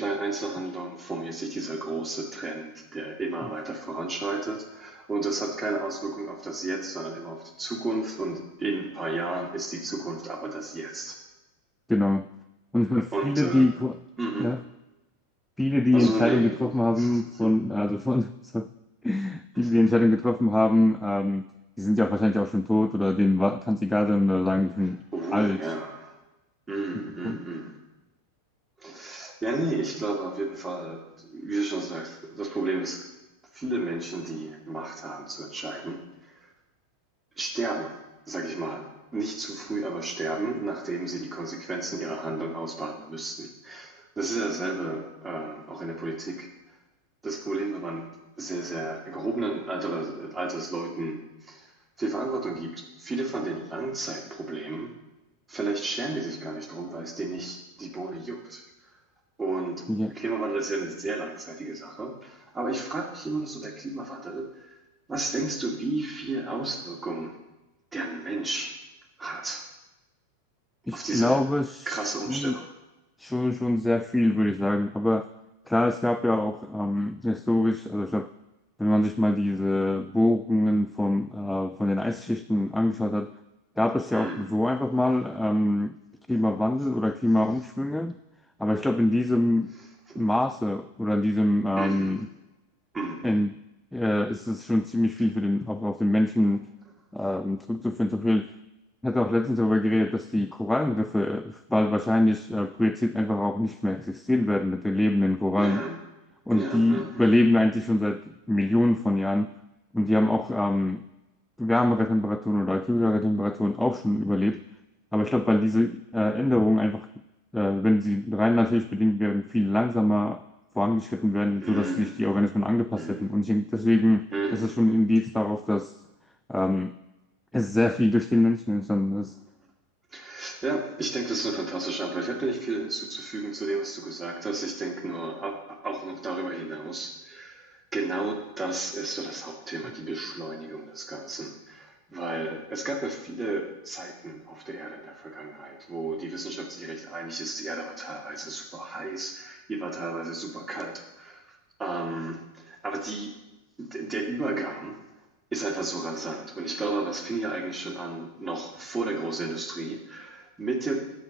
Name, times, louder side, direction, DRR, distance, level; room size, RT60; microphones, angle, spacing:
voice 1, 0.0-11.2 13.1-13.7 14.2-14.5 15.9-17.5 19.5-19.7 24.8-26.1 26.7-27.7 28.8-33.1 33.5-36.5 37.4-38.0 38.3-46.5 47.2-48.1 48.4-54.9 55.5-58.6 59.4-64.8 65.1-67.3 67.9-68.7 69.2-69.6 70.9-71.4 71.9-72.6 84.1-84.5 90.1-90.2 91.8-92.2 92.9-93.2 105.5-106.0 106.5-107.3 121.6-122.2 122.9-123.3 124.3-124.7 130.1-153.3 153.8-155.0 155.5-161.0, right 2 dB, 15° right, 1 dB, 2.1 m, -32 dB
voice 2, 11.9-12.3 12.7-13.9 14.4-14.6 15.6-18.7 19.0-21.4 21.8-25.0 25.3-25.6 27.2-27.4 59.9-60.1 70.9-71.9 72.3-72.6 73.2-75.3 75.7-78.3 78.8-83.3 83.8-86.0 86.3-88.2 88.6-89.7 90.2-92.3 93.2-93.5 93.9-96.7 97.1-98.5 99.0-105.8 106.5-109.5 109.9-111.0 111.6-114.6 115.1-117.1 117.5-120.4 120.8-125.9 126.5-126.9 127.5-129.3, left 1 dB, 5° left, 11 dB, 0.3 m, -24 dB
10.0 x 7.3 x 6.6 m, 1.0 s
figure-of-eight pair, 90°, 0 cm